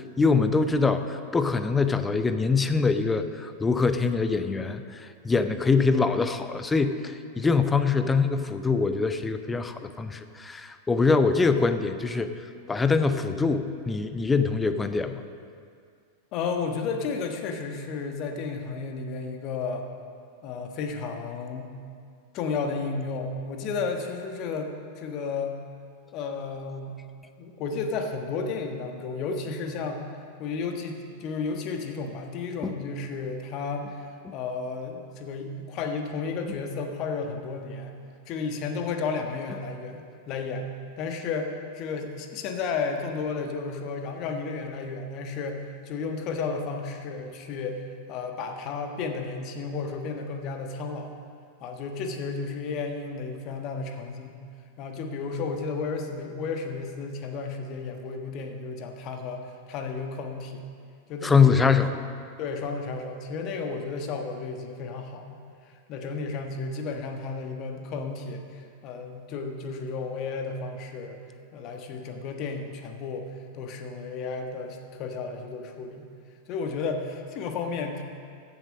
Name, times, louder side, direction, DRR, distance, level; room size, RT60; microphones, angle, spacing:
voice 1, 0.0-12.3 12.7-15.2 32.6-32.7 61.2-62.0, left 4 dB, 15° left, 10 dB, 0.6 m, -24 dB
voice 2, 16.3-19.8 20.4-21.8 22.3-25.6 26.1-27.0 27.4-30.0 30.4-38.0 38.3-40.7 41.0-47.8 48.1-51.2 51.6-54.3 54.8-60.6 61.1-61.9 62.4-65.4 65.9-71.2 71.5-73.3 73.5-76.0 76.5-78.0, left 4 dB, 40° left, 4 dB, 1.3 m, -33 dB
14.5 x 7.3 x 5.3 m, 2.2 s
figure-of-eight pair, 90°, 0 cm